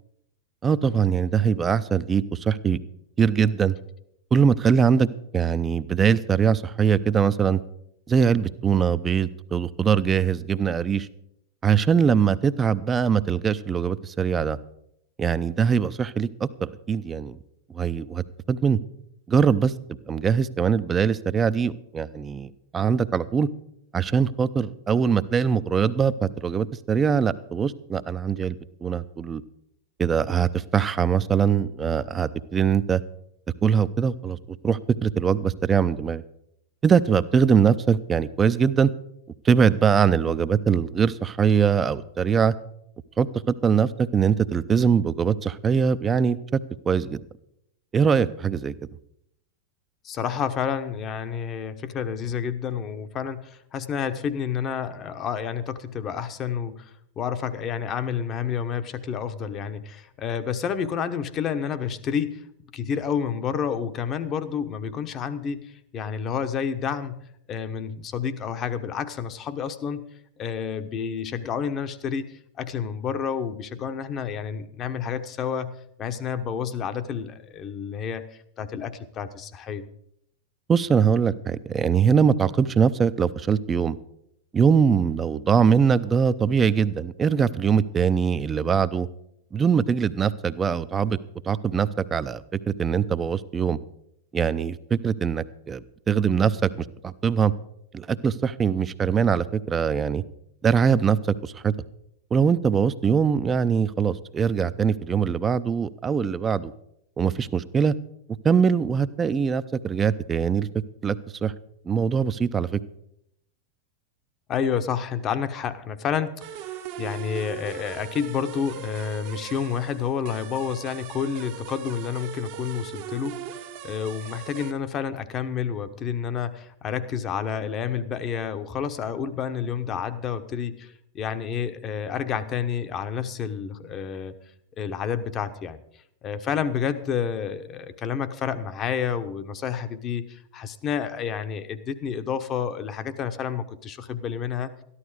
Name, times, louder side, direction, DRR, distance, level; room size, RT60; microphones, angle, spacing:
voice 1, 0.6-2.8 3.2-3.8 4.3-7.6 8.1-11.1 11.6-14.6 15.2-17.4 17.7-18.8 19.3-19.7 20.1-23.5 23.9-29.4 30.0-33.0 33.6-34.4 34.6-36.2 36.8-38.9 39.4-42.5 43.2-46.6 46.9-47.2 47.9-48.7 80.7-84.0 84.5-89.1 89.5-91.2 91.4-93.8 94.3-97.5 97.9-100.2 100.6-101.7 102.3-106.7 107.2-107.9 108.4-110.7 111.0-111.2 111.4-111.5 111.9-112.8, right 6 dB, 25° right, 14 dB, 0.6 m, -22 dB
voice 2, 50.0-56.9 57.2-62.4 62.7-70.0 70.4-78.3 78.6-79.9 114.5-134.3 134.8-135.8 136.2-144.7, left 7 dB, 35° left, 10 dB, 1.0 m, -29 dB
sound 1, 116.4-124.7, right 10 dB, 55° right, 1.1 m, -39 dB
13.0 x 11.5 x 4.9 m, 0.75 s
hypercardioid pair, 95°, 0 cm